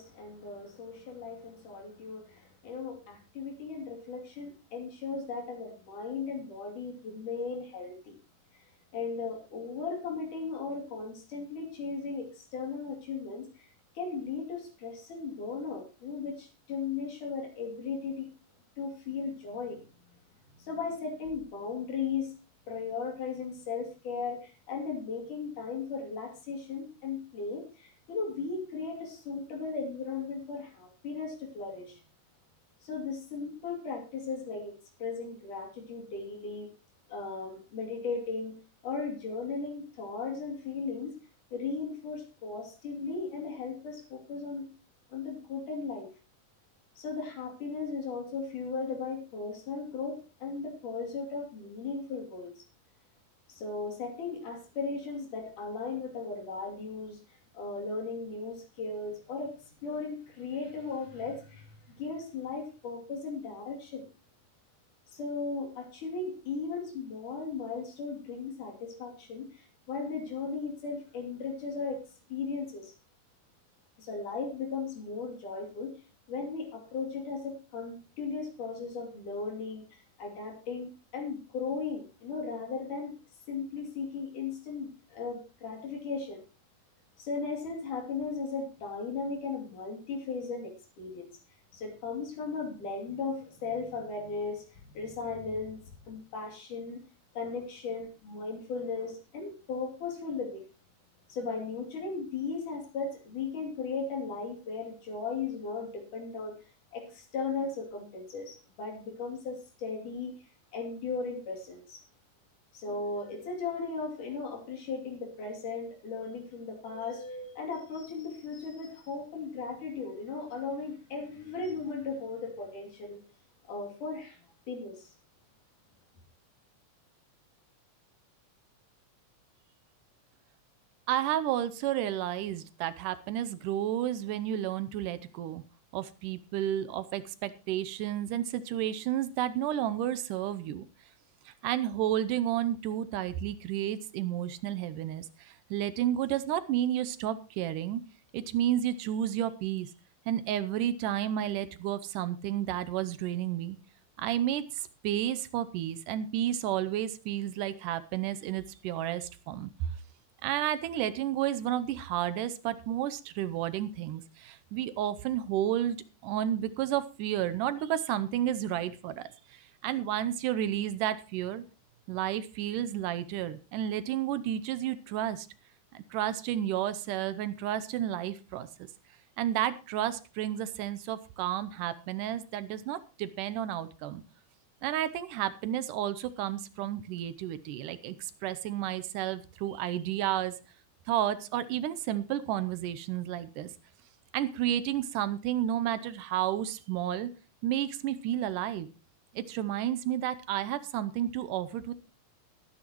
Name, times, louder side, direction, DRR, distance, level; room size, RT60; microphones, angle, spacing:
voice 1, 0.0-8.2 8.9-13.7 14.0-18.3 18.8-19.8 20.6-22.3 22.7-32.0 32.8-36.7 37.1-38.5 38.8-41.1 41.5-44.7 45.1-46.1 47.0-52.6 53.5-64.0 65.1-72.0 72.3-72.9 74.0-75.9 76.3-83.1 83.5-86.4 87.2-91.3 91.7-97.0 97.3-100.6 101.3-112.0 112.7-123.2 123.7-124.4 124.7-125.1, left 4 dB, 70° left, 1 dB, 4.4 m, -37 dB
voice 2, 131.1-135.6 135.9-140.8 141.5-148.0 148.3-149.9 150.3-153.8 154.2-159.9 160.4-171.6 172.1-175.5 175.9-178.7 179.4-184.2 184.8-190.6 191.1-193.7 194.3-197.3 197.6-198.9 199.3-201.9, right 11 dB, 80° right, 13 dB, 2.3 m, -31 dB
20.5 x 9.8 x 3.0 m, 0.32 s
omnidirectional pair, 3.7 m